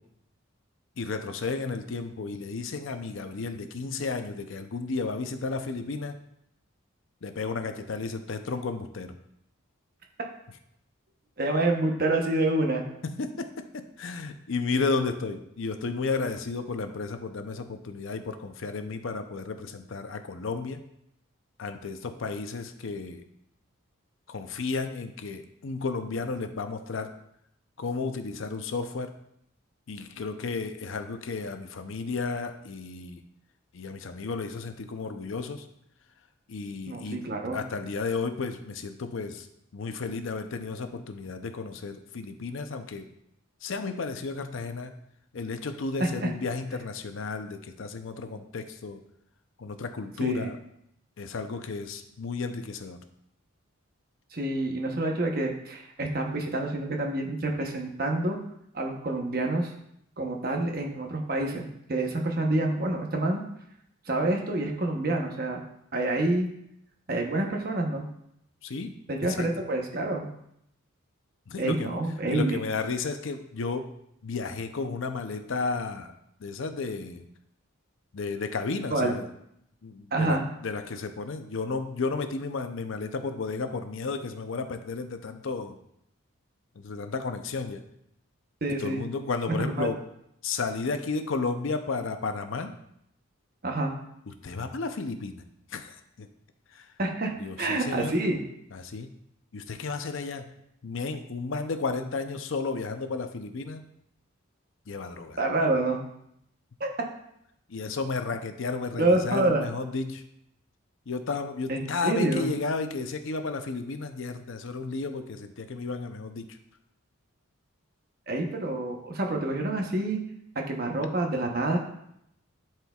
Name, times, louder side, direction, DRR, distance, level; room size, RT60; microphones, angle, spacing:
voice 1, 1.0-6.2 7.2-9.1 13.0-13.5 13.7-20.8 21.6-23.2 24.3-27.1 27.8-29.1 29.9-33.2 33.7-35.6 36.5-37.2 37.5-39.5 39.7-43.0 43.6-44.9 45.3-49.0 49.6-50.6 51.2-53.0 68.6-68.9 69.2-69.5 71.5-71.9 72.3-73.9 74.2-76.1 76.4-77.2 78.1-79.2 79.8-85.8 86.8-87.8 88.8-90.0 90.4-92.7 94.3-95.4 95.7-95.9 96.2-96.3 97.4-98.2 98.7-99.1 99.5-100.5 100.8-103.8 104.9-105.4 107.7-110.2 111.1-116.4, left 4 dB, 65° left, 8 dB, 0.5 m, -33 dB
voice 2, 11.4-12.9 36.9-37.6 46.0-46.3 50.2-50.5 54.3-58.4 58.7-59.7 60.2-63.4 64.1-65.6 65.9-66.5 67.1-68.1 69.1-70.3 71.6-72.6 78.9-79.1 80.1-80.4 88.6-89.0 89.5-89.9 93.6-93.9 97.0-97.3 97.6-98.4 105.4-106.0 106.8-106.9 109.0-109.6 111.7-112.5 118.3-120.2 120.5-121.8, right 2 dB, 45° right, 2 dB, 0.9 m, -27 dB
11.5 x 4.5 x 2.3 m, 0.76 s
head